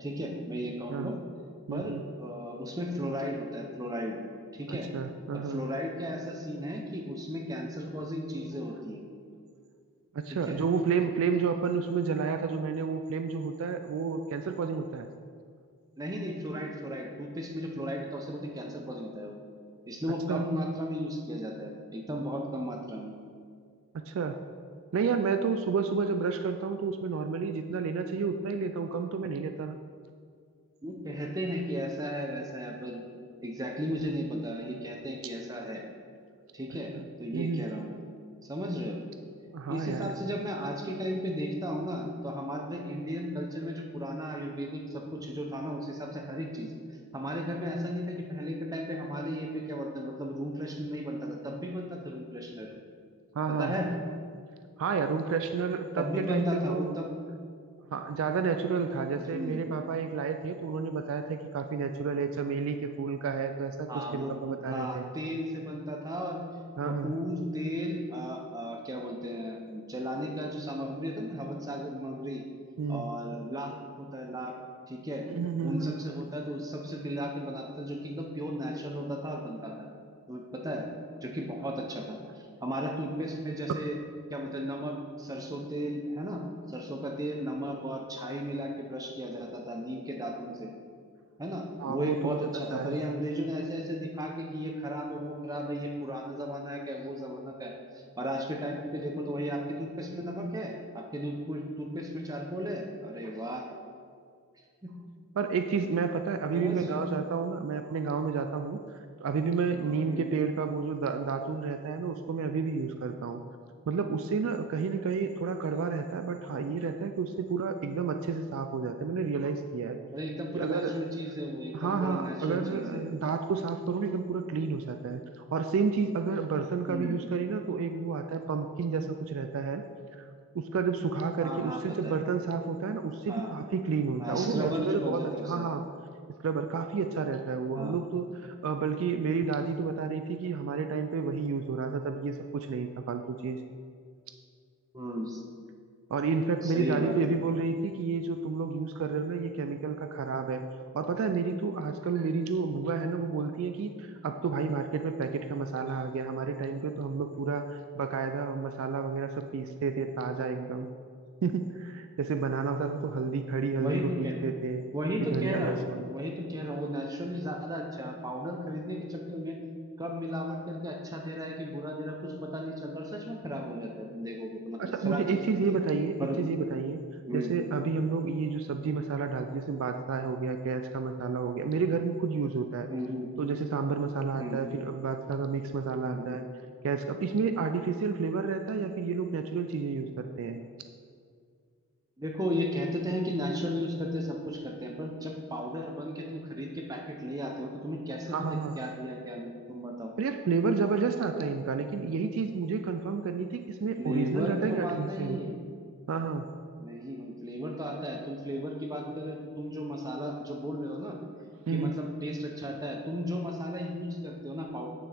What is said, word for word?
ठीक है, मैं ये हाँ। कहूंगा। पर हम्म। अ, उसमें फ्लोराइड होता है, फ्लोराइड। ठीक है। अच्छा। हाँ और हाँ। फ्लोराइड का ऐसा सीन है कि उसमें कैंसर कॉजिंग चीजें होती हैं। अच्छा, ठीक है। जो वो फ्लेम फ्लेम जो अपन उसमें जलाया था, जो मैंने, वो फ्लेम जो होता है वो कैंसर कॉजिंग होता है? नहीं नहीं, फ्लोराइड, फ्लोराइड टूथपेस्ट में जो फ्लोराइड होता है उसे बोलते हैं कैंसर कॉजिंग होता है वो। इसलिए वो अच्छा। कम मात्रा में यूज किया जाता है, एकदम बहुत कम मात्रा में। अच्छा। नहीं यार, मैं तो सुबह सुबह जब ब्रश करता हूँ तो उसमें नॉर्मली जितना लेना चाहिए उतना ही लेता हूँ, कम तो मैं नहीं लेता। वो कहते हैं कि ऐसा है वैसा है, पर एग्जैक्टली exactly मुझे नहीं पता, ये कहते हैं कि ऐसा है। ठीक है। अच्छा। तो ये हम्म कह रहा हूँ, समझ रहे हो। हम्म। हाँ इस हिसाब यार। से जब मैं आज के टाइम पे देखता हूँ ना, तो हमारे इंडियन कल्चर में जो पुराना आयुर्वेदिक सब कुछ जो था ना, उस हिसाब से हर एक चीज हमारे घर में ऐसा नहीं था कि पहले के टाइम पे हमारे ये पे क्या बोलते हैं, मतलब रूम फ्रेशनर नहीं बनता था, तब भी बनता था रूम फ्रेशनर। हाँ पता हाँ। है। हाँ यार, रूम फ्रेशनर तब तब भी के टाइम बनता पे था तो वो तब। हाँ ज्यादा नेचुरल था। जैसे हम्म। मेरे पापा एक लाए थे तो उन्होंने बताया था कि काफी नेचुरल है, चमेली के फूल का है, तो ऐसा कुछ हाँ मेरे वो, पापा बता रहे हाँ थे। तेल से बनता था, और हाँ हाँ। कपूर तेल आ, आ, क्या बोलते हैं, जलाने का जो सामग्री होता है ना, हवन सामग्री, हम्म और लाख होता है, लाख। ठीक है। हम्म हम्म उन हम्म। सब से होता है, तो उस सब से मिला के बनाता था, जो कि एकदम प्योर नेचुरल होता था और बनता था, तुम्हें पता है, जो कि बहुत अच्छा था। हमारे टूथपेस्ट में जैसे क्या बोलते हैं, नमक, सरसों तेल है ना, सरसों का तेल, नमक और छाई मिला के ब्रश किया जाता था नीम के दातुन से, है ना। हाँ वो वो एक तो बहुत मुझे अच्छा था, पता पर ये है। अंग्रेजों ने ऐसे ऐसे दिखा के कि ये खराब है वो खराब है, ये पुराना जमाना है क्या वो जमाना का है। और आज के टाइम पे देखो तो वही आपके टूथपेस्ट में नमक है, आपके दूध टूथपेस्ट में चारकोल है। अरे वाह। पर एक चीज मैं, पता है, अभी भी समझ। मैं गांव जाता हूँ ना, मैं अपने गांव में जाता हूँ तो अभी भी मैं नीम के हम्म। पेड़ का वो जो दा, दातून रहता है ना, उसको मैं अभी भी यूज करता हूँ। मतलब उससे ना कहीं ना कहीं थोड़ा कड़वा रहता है, बट हाँ ये रहता है कि उससे पूरा एकदम अच्छे से साफ हो जाता है, मैंने रियलाइज किया है अरे एकदम कि पूरा अगर, नेचुरल चीज है वो, एकदम हाँ पूरा हाँ, नेचुरल अगर चीज है। दांत को साफ करो ना एकदम पूरा क्लीन हो जाता है। और सेम चीज अगर बर्तन का भी हम्म। यूज करी ना, तो एक वो आता है पंपकिन जैसा कुछ रहता है, उसका जब सुखा हाँ करके हाँ उससे जब पता है। बर्तन साफ होता है ना, उससे भी हाँ काफी क्लीन होता हाँ, है, और वो स्क्रबर भी नेचुरल बन बहुत जाता है अच्छा, हाँ उससे। हाँ। स्क्रबर काफी अच्छा रहता है वो, हम हाँ। लोग तो अ, बल्कि मेरी दादी तो बता रही थी कि हमारे टाइम पे वही यूज हो रहा था, तब ये सब कुछ नहीं था फालतू चीज। हम्म। और इनफैक्ट मेरी सही दादी तो बात ये है। भी बोल रही थी कि ये जो तुम लोग यूज कर रहे हो ना, ये केमिकल का खराब है। और पता है, मेरी तो आजकल मेरी जो बुआ है ना, वो बोलती है कि अब तो भाई मार्केट में पैकेट का मसाला आ गया, हमारे टाइम पे तो हम लोग पूरा बकायदा मसाला वगैरह सब पीसते थे ताजा एकदम। जैसे बनाना होता था तो हल्दी, खड़ी हल्दी वही को तो कह पीसते थे, वही फिर तो कह धनिया रहा हूँ, लहसुन। वही तो कह रहा हूँ, वो नेचुरली ज्यादा अच्छा है, पाउडर खरीदने के चक्कर में कब मिलावट करके अच्छा दे रहा है कि बुरा दे रहा है कुछ पता नहीं चलता, और सच में खराब हो जाता है, तुम देखोगे तो मतलब अच्छा, मुझे खराब एक चीज चीज ये बनती है। बताइए, एक पर चीज ये बताइए, हम्म। जैसे अभी हम लोग ये जो सब्जी मसाला डालते हैं, जैसे बादशाह हो गया, कैच का मसाला हो गया, मेरे घर में खुद यूज होता है। हम्म। तो जैसे सांबर मसाला आता है, हम्म। फिर बादशाह का मिक्स मसाला आता हम्म। है, कैच का, इसमें आर्टिफिशियल फ्लेवर रहता है या फिर ये लोग नेचुरल चीजें यूज करते हैं? देखो ये कहते तो हैं कि नेचुरल यूज करते हैं, सब कुछ करते हैं, पर जब पाउडर बन के तुम खरीद के पैकेट ले आते हो तो तुम्हें कैसे हाँ हाँ पता कि हाँ। क्या दिया क्या नहीं, तुम बताओ। पर यार फ्लेवर जबरदस्त आता है इनका, लेकिन यही चीज मुझे कंफर्म करनी थी कि इसमें ओरिजिनल फ्लेवर रहता है कि तो आता ही आर्टिफिशियल। है। हाँ हाँ। नहीं भाई, फ्लेवर तो आता है, तुम फ्लेवर की बात कर रहे हो तो तुम जो मसाला जो बोल रहे हो ना, कि हम्म हम्म। मतलब टेस्ट अच्छा आता है, तुम जो मसाला यूज करते हो ना,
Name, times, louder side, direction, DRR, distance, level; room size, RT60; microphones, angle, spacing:
voice 1, 0.0-1.1 1.7-4.2 4.5-4.9 5.3-9.0 10.5-10.6 16.0-19.4 19.9-23.1 30.8-33.1 33.4-35.8 36.5-36.9 37.2-37.9 38.4-39.0 39.7-46.7 47.1-52.7 53.6-53.9 55.9-57.1 59.3-59.6 63.9-64.3 64.6-66.4 66.8-72.4 72.9-74.5 74.9-75.3 75.6-79.9 80.3-80.9 81.2-82.2 82.6-84.0 84.3-86.4 86.7-90.7 91.4-97.7 98.2-103.6 104.8-104.9 106.5-107.0 110.0-110.3 120.1-123.0 126.9-127.2 131.4-132.2 133.3-133.5 134.2-135.6 137.7-138.0 144.9-145.4 146.6-147.2 163.8-164.4 164.9-165.8 166.1-169.6 170.0-175.8 176.2-176.4 177.3-177.5 182.9-183.3 184.4-184.6 186.0-186.3 192.2-200.1 204.0-205.5 206.8-211.2 211.7-214.9, equal, 15° right, 1 dB, 0.8 m, -35 dB
voice 2, 1.7-2.0 4.7-5.6 10.1-15.1 20.3-20.4 24.1-24.4 24.9-29.8 36.9-37.0 37.3-37.7 39.5-40.1 53.3-53.8 54.8-57.0 57.9-65.1 66.8-67.1 72.8-73.1 75.3-76.0 91.8-93.0 105.4-113.4 113.9-120.0 120.5-121.0 121.7-129.8 130.2-130.3 130.5-135.8 136.4-143.6 146.1-150.6 150.9-160.9 161.4-164.8 165.2-166.1 174.8-177.0 177.3-182.9 183.4-186.4 186.8-190.6 198.3-198.7 200.2-205.4 206.1-206.5 211.7-212.0, right 5 dB, 65° right, 7 dB, 0.3 m, -31 dB
9.7 x 6.1 x 3.5 m, 2.1 s
head